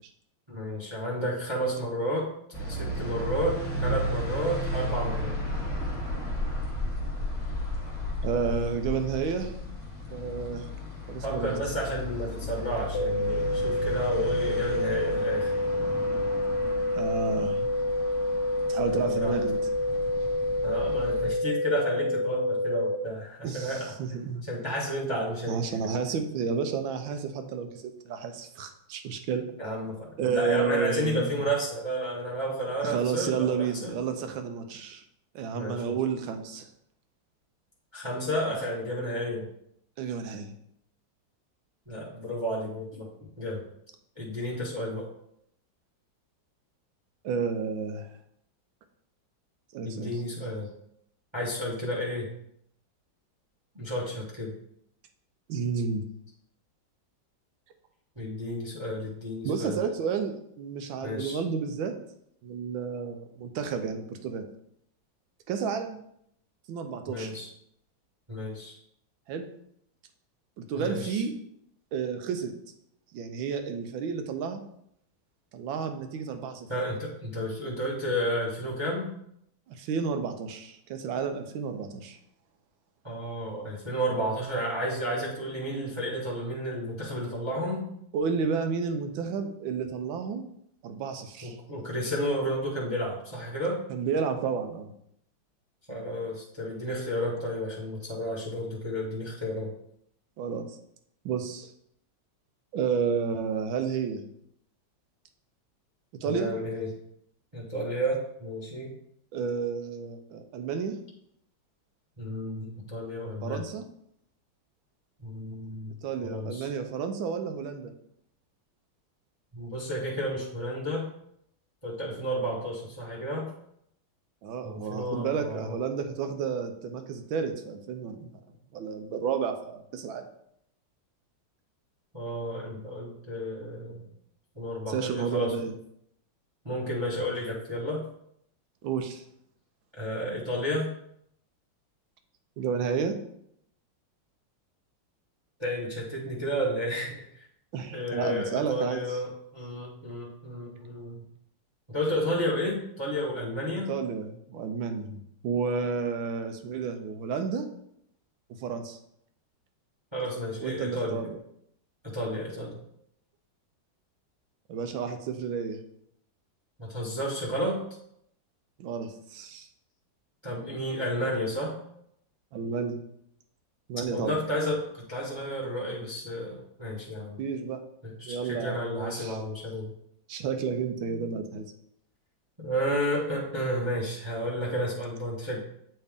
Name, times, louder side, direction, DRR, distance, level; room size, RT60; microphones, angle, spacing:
voice 1, 0.5-2.3 2.7-5.4 11.2-15.5 18.8-19.4 20.6-23.9 24.4-25.7 29.6-34.2 35.5-36.0 37.9-39.5 41.9-43.1 43.4-43.6 44.2-45.1 49.8-50.7 51.3-52.3 53.7-54.5 58.2-59.8 61.0-61.4 67.1-67.5 68.3-68.8 70.7-71.2 76.7-79.1 83.0-87.9 91.4-93.8 95.9-99.7 106.2-106.9 107.5-108.9 112.2-113.6 115.2-115.9 116.2-116.7 119.5-121.1 121.8-123.5 124.6-125.8 132.1-134.1 134.5-135.5 136.6-138.0 140.0-140.9 145.6-147.3 147.9-151.2 151.9-153.9 160.1-161.2 162.0-162.8 166.8-167.8 170.4-171.8 174.1-177.4 178.0-179.9 182.6-185.6, equal, 20° right, -3 dB, 0.9 m, -32 dB
sound 1, 2.5-21.3, equal, 25° left, 1.0 m, -34 dB
voice 2, 8.2-9.6 10.1-10.7 11.1-11.5 16.9-17.7 18.7-19.6 23.4-24.4 25.5-29.4 30.2-31.4 32.8-35.0 35.3-36.7 40.0-40.5 47.2-48.1 49.7-50.2 55.5-56.1 59.4-61.9 62.4-64.5 65.5-66.0 66.7-67.4 69.3-69.4 70.6-71.3 71.9-72.5 73.1-74.6 75.5-76.7 79.7-82.2 88.1-90.4 90.8-91.6 93.9-94.9 100.4-100.8 101.2-101.7 102.7-104.2 106.2-106.5 109.3-111.0 113.4-113.9 116.0-117.9 124.4-128.4 128.7-130.3 134.9-135.7 138.8-139.2 142.6-143.2 147.7-149.0 153.9-157.7 158.6-159.0 160.6-161.4 164.7-165.8 168.8-169.7 172.5-173.0 173.9-174.4 177.4-177.8 178.2-179.4 180.3-181.6, right 6 dB, 80° right, 7 dB, 1.4 m, -31 dB
sound 2, 12.9-23.0, left 1 dB, 70° left, 1.2 m, -28 dB
8.1 x 3.3 x 3.5 m, 0.72 s
omnidirectional pair, 2.1 m